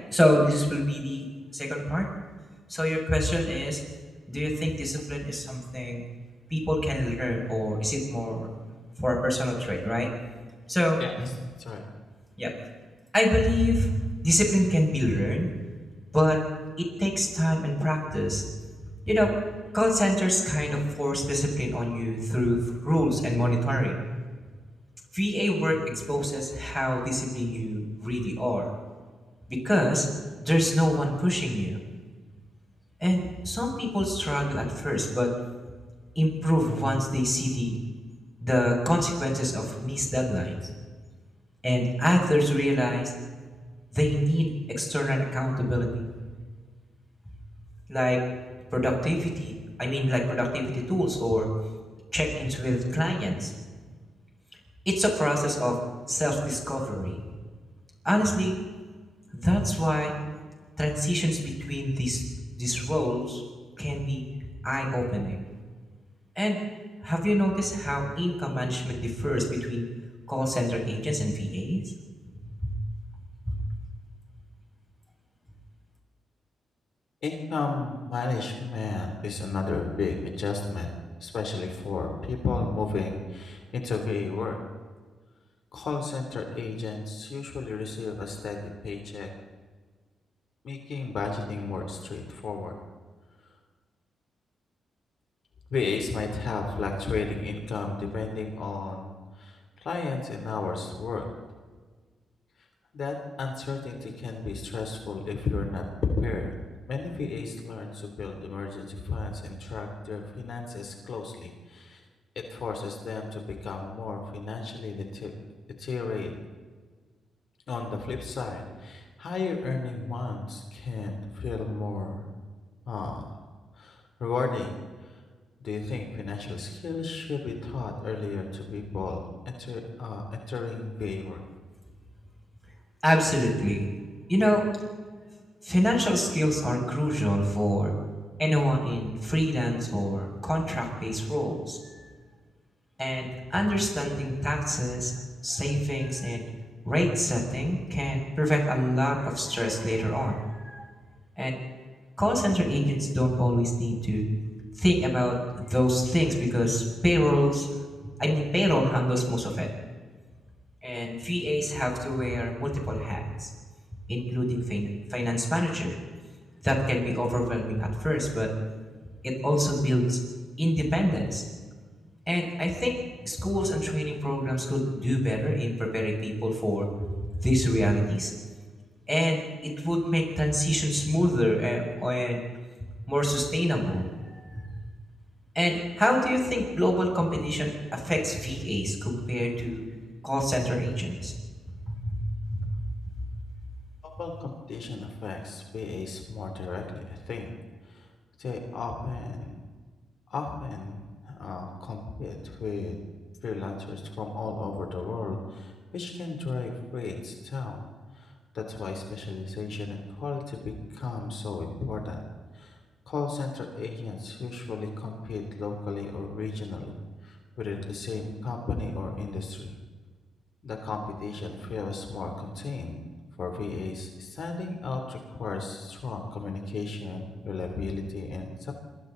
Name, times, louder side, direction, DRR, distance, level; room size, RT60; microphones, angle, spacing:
voice 1, 0.1-1.3 1.5-2.1 2.7-3.8 4.3-6.0 6.5-8.5 9.0-10.1 10.7-11.3 12.4-12.5 13.1-13.9 14.2-15.5 16.1-16.4 16.8-18.4 19.1-19.3 19.7-24.0 25.1-28.7 29.6-30.1 30.4-31.8 33.0-35.3 36.1-37.8 38.4-40.6 41.6-43.1 43.9-46.1 47.9-48.2 48.7-49.5 49.8-51.5 52.1-53.5 54.8-55.8 56.1-57.2 58.0-58.5 59.3-60.1 60.8-62.3 62.6-63.4 63.8-64.2 64.6-65.4 66.3-66.6 67.0-69.8 70.3-71.8 72.6-72.7 73.5-73.6 133.0-133.9 134.3-134.6 135.6-137.9 138.4-142.1 143.0-145.1 145.4-146.4 146.8-150.9 151.4-151.6 152.2-154.2 154.8-157.8 158.2-159.7 160.8-163.5 164.1-166.0 166.6-168.5 169.2-170.2 170.6-171.4 172.3-173.0 173.2-176.9 177.4-178.3 179.1-182.4 183.1-184.1 184.4-184.6 185.5-189.8 190.2-191.3 191.9-192.6, equal, ahead, -1 dB, 6.7 m, -26 dB
voice 2, 77.2-80.9 81.2-84.6 85.7-89.3 90.6-92.8 95.7-101.2 102.6-102.7 102.9-106.5 106.9-112.0 112.4-115.3 115.8-116.3 117.7-122.3 122.9-123.3 123.7-125.2 125.6-131.4 194.0-197.5 197.8-198.1 198.4-199.5 200.3-202.9 203.4-207.8 208.1-212.2 212.5-212.8 213.1-217.0 217.2-219.8 220.6-223.0 223.4-228.7, left 4 dB, 60° left, 3 dB, 3.5 m, -33 dB
27.0 x 24.5 x 4.1 m, 1.4 s
cardioid pair, 110°, 0 cm